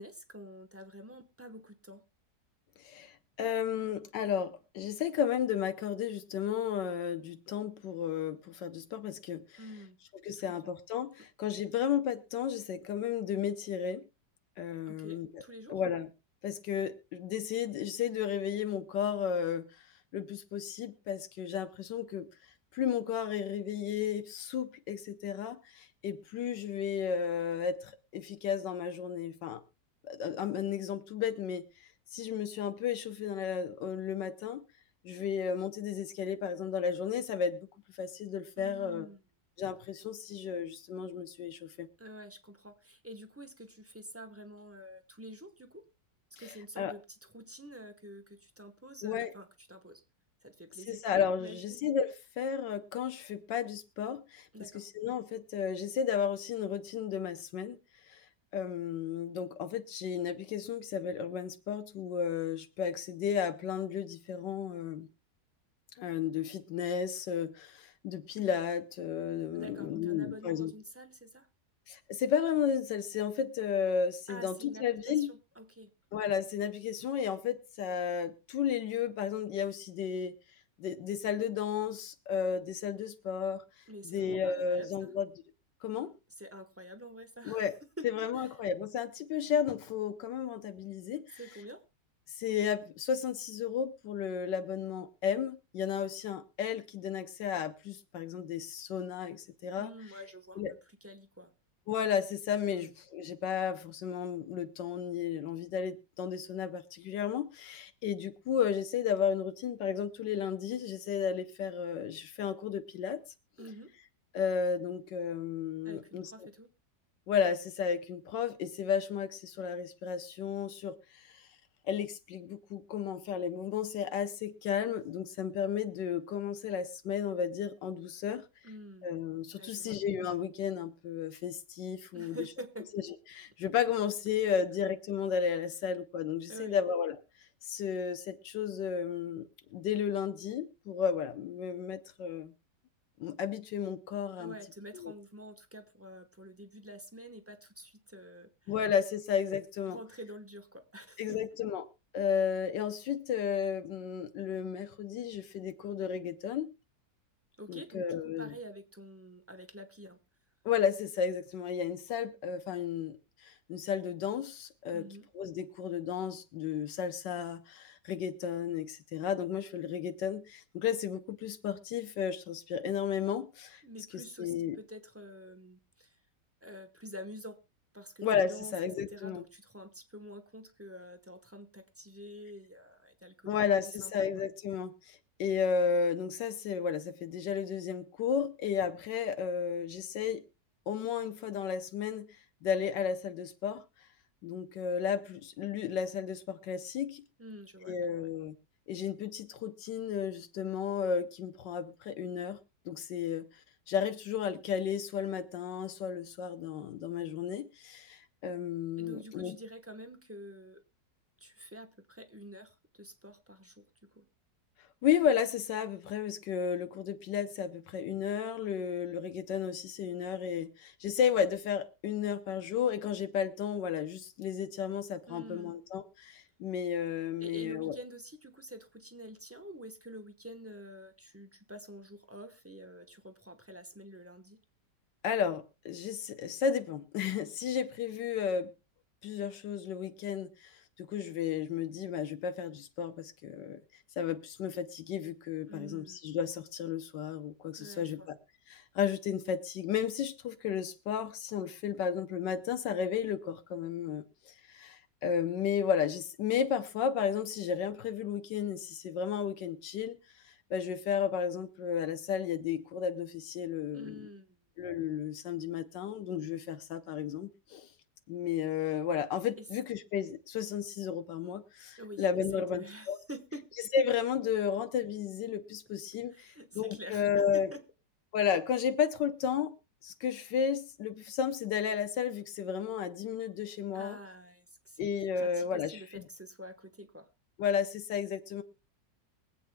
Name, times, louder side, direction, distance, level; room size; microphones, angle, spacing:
voice 1, 0.0-2.0 9.6-10.0 10.5-10.7 14.9-15.8 38.6-39.2 42.0-45.8 46.4-50.0 50.4-51.0 51.4-51.8 54.5-54.9 69.5-71.5 74.3-75.9 83.9-85.1 86.4-87.6 88.0-88.5 91.3-91.8 99.8-100.6 101.0-101.5 102.7-102.9 113.6-113.9 115.8-116.7 128.6-129.1 129.6-130.0 132.1-132.9 136.5-136.8 144.4-148.7 149.9-151.4 157.6-160.2 164.9-165.3 173.8-176.2 176.6-177.6 177.9-178.7 179.1-184.1 184.4-184.5 197.4-198.3 209.0-210.8 211.4-214.3 225.3-225.8 227.4-234.6 245.7-246.2 247.8-248.3 263.9-264.6 269.6-269.7 272.0-272.2 272.5-273.7 276.3-277.8 283.9-285.0 285.3-287.3, equal, 10° right, 0.7 m, -48 dB
voice 2, 2.8-9.6 10.2-14.0 14.6-15.4 15.7-16.1 16.4-19.9 20.1-22.3 22.7-29.6 30.0-34.6 35.0-37.7 38.0-39.1 39.6-41.9 46.8-46.9 49.0-49.3 50.9-54.5 54.7-57.8 58.1-58.2 58.5-65.1 66.0-70.7 71.9-75.3 76.1-80.4 80.8-83.6 84.0-85.3 85.8-86.1 87.4-87.8 88.0-91.4 92.4-99.9 100.6-100.7 101.9-113.2 114.3-116.3 117.3-121.5 121.9-128.4 129.0-132.4 132.9-133.0 133.3-137.2 137.6-142.5 143.2-144.5 144.9-145.1 148.7-150.0 151.2-151.9 152.1-156.7 157.7-158.5 160.6-163.2 163.4-165.1 165.3-173.8 174.1-174.8 178.2-179.4 183.5-190.4 190.9-192.3 192.6-193.8 194.4-197.2 197.8-198.5 198.9-202.6 202.9-203.5 203.9-209.6 215.0-228.0 235.2-238.7 239.2-243.8 244.2-248.3 248.7-260.2 260.4-264.1 264.8-267.9 268.3-273.2 273.9-277.7 278.3-279.7 280.0-284.2 285.0-286.2 287.6-288.6, left 8 dB, 80° left, 1.5 m, -33 dB
23.0 x 8.5 x 2.2 m
omnidirectional pair, 1.9 m